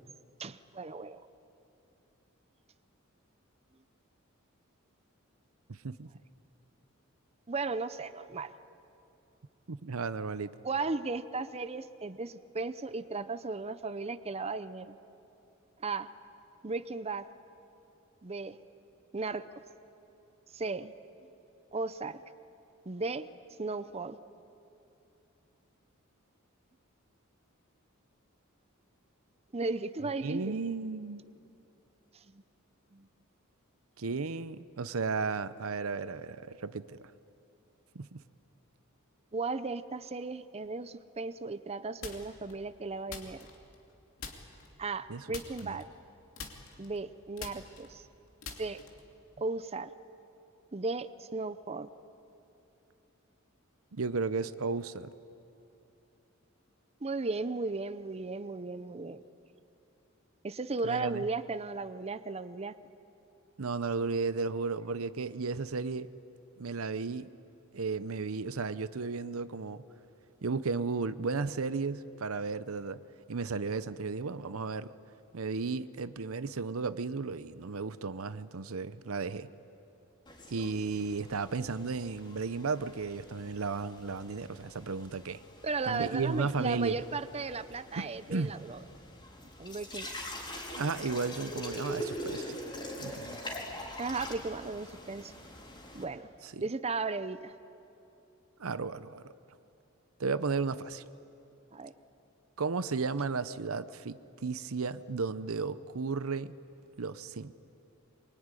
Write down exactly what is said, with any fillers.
Bueno, bueno. Bueno, no sé, normal. Ah, normalito. ¿Cuál de estas series es de suspenso y trata sobre una familia que lava dinero? A. Breaking Bad. B. Narcos. C. Ozark. D. Snowfall. Me dijiste una difícil. ¿Qué? ¿Qué? O sea, a ver, a ver, a ver, a ver, repítela. ¿Cuál de estas series es de suspenso y trata sobre una familia que lava dinero? A. Breaking Bad. B. Narcos. C. Ozark. D. Snowfall. Yo creo que es Ozark. Muy bien, muy bien, muy bien, muy bien, muy bien. Ese seguro la googleaste, no, la googleaste, la googleaste. No, no la googleé, te lo juro, porque es que yo esa serie me la vi, eh, me vi, o sea, yo estuve viendo como, yo busqué en Google buenas series para ver, ta, ta, ta, y me salió esa, entonces yo dije, bueno, vamos a verlo. Me vi el primer y segundo capítulo y no me gustó más, entonces la dejé. Y estaba pensando en Breaking Bad porque ellos también lavan, lavan dinero, o sea, esa pregunta qué. Pero la verdad, la, la mayor parte de la plata es de la droga. En Breaking Bad. Ajá, igual son como, no, de suspenso. Ajá, Breaking Bad de suspenso. Bueno, sí. Dice estaba brevita. Aro, aro, aro, aro. Te voy a poner una fácil. A ver. ¿Cómo se llama la ciudad ficticia donde ocurre Los Sims?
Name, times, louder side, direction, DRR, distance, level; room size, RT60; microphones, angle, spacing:
voice 1, 0.4-1.2 7.5-8.5 10.6-15.0 15.8-16.1 16.6-17.3 18.2-18.6 19.1-19.5 20.5-20.9 21.7-22.2 22.9-23.3 23.6-24.2 29.5-30.6 32.3-32.4 32.9-33.1 39.3-43.4 44.8-45.8 46.8-48.0 48.6-48.8 49.4-49.9 50.7-51.9 57.0-59.2 60.4-62.7 85.6-88.8 89.6-90.2 94.0-95.3 95.9-96.3 96.6-97.5 101.7-101.9, right 3 dB, 30° right, 12 dB, 0.7 m, -36 dB
voice 2, 5.7-6.1 9.7-10.5 30.2-31.2 34.0-37.1 37.9-38.2 45.1-45.3 45.6-45.8 53.9-55.1 60.8-61.2 63.6-66.1 66.6-67.3 67.7-69.8 70.4-73.0 73.3-74.9 75.3-79.5 80.5-85.4 85.9-87.0 88.0-88.6 90.7-92.6 93.0-93.4 96.4-96.6 98.6-99.2 100.2-101.0 102.6-106.5 107.0-107.5, right 4 dB, 85° right, 14 dB, 0.7 m, -34 dB
sound 1, 42.0-42.5 43.1-43.9 44.2-44.7 45.3-46.1 46.4-49.1, left 5 dB, 80° left, 2.8 m, -45 dB
sound 2, 80.3-96.0, equal, 20° left, 4.2 m, -44 dB
24.0 x 23.5 x 9.9 m, 2.8 s
head